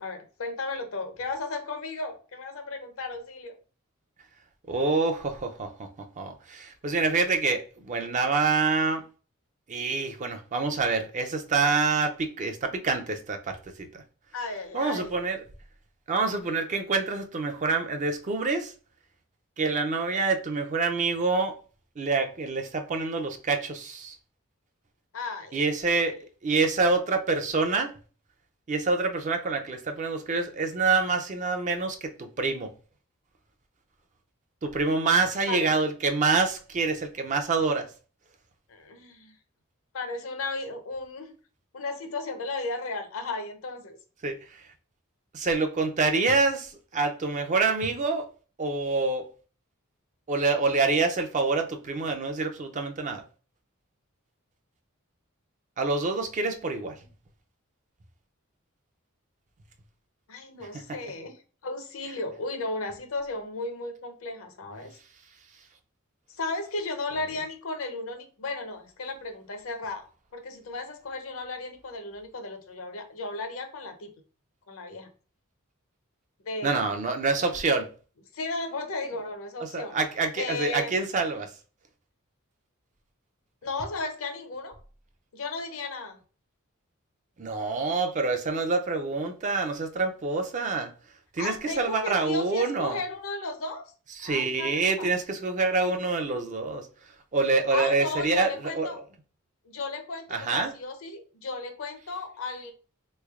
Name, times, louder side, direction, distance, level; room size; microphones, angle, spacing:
voice 1, 0.0-3.6 14.3-15.2 25.1-25.6 35.0-35.7 38.7-39.3 39.9-41.3 41.7-44.0 60.3-61.4 61.6-65.0 66.3-70.0 70.3-74.1 74.7-75.1 76.5-76.9 78.3-80.0 80.4-80.9 83.6-84.8 85.3-86.2 91.4-93.8 94.2-95.1 97.7-99.0 99.6-102.7, left 3 dB, 70° left, 0.6 m, -35 dB
voice 2, 4.7-5.9 6.2-9.0 9.7-14.0 14.7-15.4 16.1-18.7 19.6-21.5 22.0-24.2 25.5-26.1 26.4-27.9 28.7-32.7 34.6-37.9 44.2-44.6 45.3-48.3 48.6-49.2 50.3-53.2 55.8-57.0 76.6-77.9 79.6-81.5 87.4-90.9 91.3-93.0 94.2-96.9 97.3-99.0 100.3-100.7, right 3 dB, 35° right, 0.4 m, -26 dB
3.4 x 3.2 x 2.3 m
head